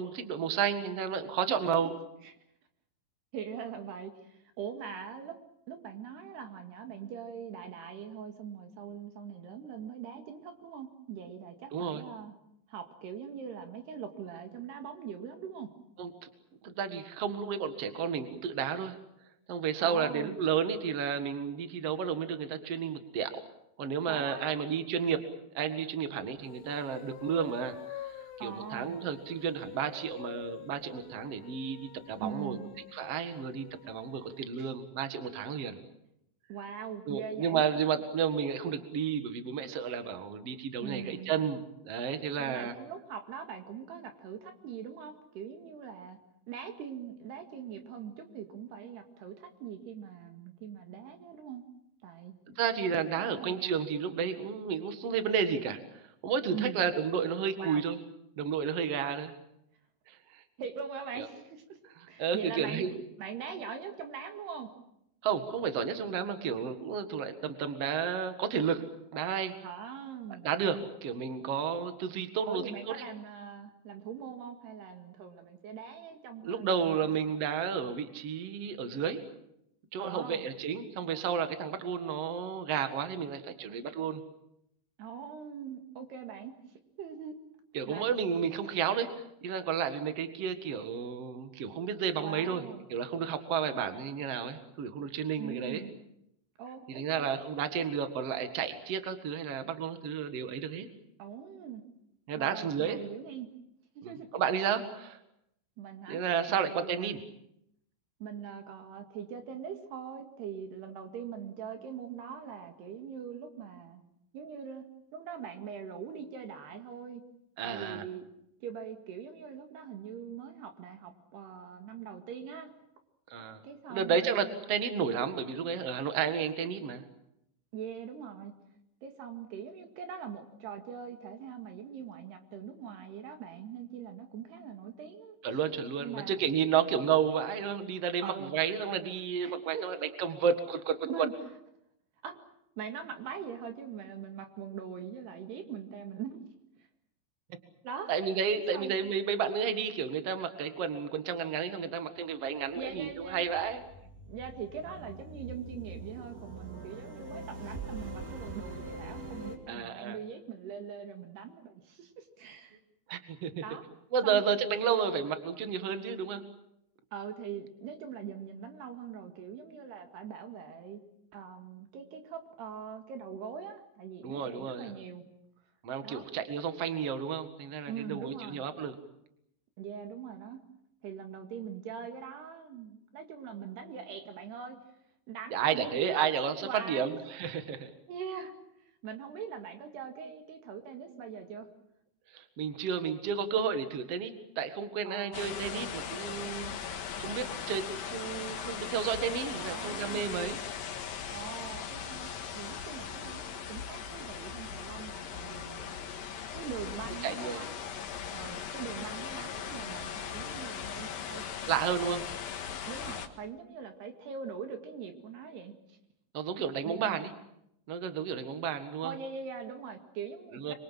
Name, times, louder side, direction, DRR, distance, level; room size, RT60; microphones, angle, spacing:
voice 1, 0.0-1.9 11.7-12.0 16.0-16.3 16.6-18.9 19.5-23.3 23.8-25.2 25.5-32.6 32.9-35.8 37.1-42.7 52.6-58.0 58.4-59.3 60.1-60.4 61.2-61.3 62.2-62.9 65.2-69.6 70.4-72.6 73.0-73.1 76.4-79.2 79.9-84.2 87.7-89.1 89.4-92.6 92.9-95.8 96.9-100.9 102.3-103.0 104.0-105.2 106.1-107.2 117.6-118.0 123.3-123.6 123.9-127.0 135.4-141.3 148.1-153.8 159.7-160.2 163.1-163.6 164.1-166.4 174.2-174.9 175.8-178.9 185.5-186.5 186.9-187.9 192.3-200.6 207.2-207.6 211.7-212.2 216.3-217.3 217.9-219.1 220.6-220.7, right 7 dB, 80° right, 9 dB, 1.3 m, -32 dB
voice 2, 1.5-2.3 3.3-5.4 5.7-12.4 12.7-15.7 19.8-20.4 24.1-24.6 28.4-29.0 32.2-32.7 34.6-34.7 36.5-37.6 40.8-41.4 42.4-46.2 46.5-51.7 52.0-52.3 53.2-53.9 56.5-56.8 57.6-57.8 58.8-58.9 60.6-61.8 62.1-62.9 63.2-64.7 69.6-70.5 72.5-77.2 80.0-80.4 85.0-86.5 87.0-87.4 87.9-88.1 92.2-92.9 95.4-95.9 96.6-97.4 101.2-101.8 102.4-103.5 104.0-104.3 105.8-106.2 106.5-107.2 108.2-114.0 114.3-114.9 115.1-117.2 117.6-118.3 118.6-122.7 123.6-124.5 127.7-128.5 129.0-135.4 136.0-136.3 138.2-138.5 139.4-140.0 141.0-141.3 142.2-142.4 142.8-146.4 147.8-148.1 148.5-148.9 152.7-153.5 154.3-162.8 163.6-163.9 164.2-164.4 167.1-171.0 171.3-175.2 176.0-176.3 177.9-178.7 179.8-180.6 181.0-184.8 185.3-187.2 188.1-188.6 189.0-191.7 195.1-195.5 199.5-200.4 201.3-205.9 206.5-208.0 208.3-211.4 212.9-216.0 216.9-217.2 219.0-220.7, right 7 dB, 60° right, 6 dB, 3.8 m, -42 dB
sound 1, 26.3-34.5, left 11 dB, 75° left, 3.6 m, -48 dB
sound 2, 152.3-159.6, right 2 dB, 30° right, 1.8 m, -43 dB
sound 3, 195.3-213.3, left 8 dB, 60° left, 2.7 m, -39 dB
26.0 x 24.5 x 7.5 m, 0.78 s
omnidirectional pair, 5.8 m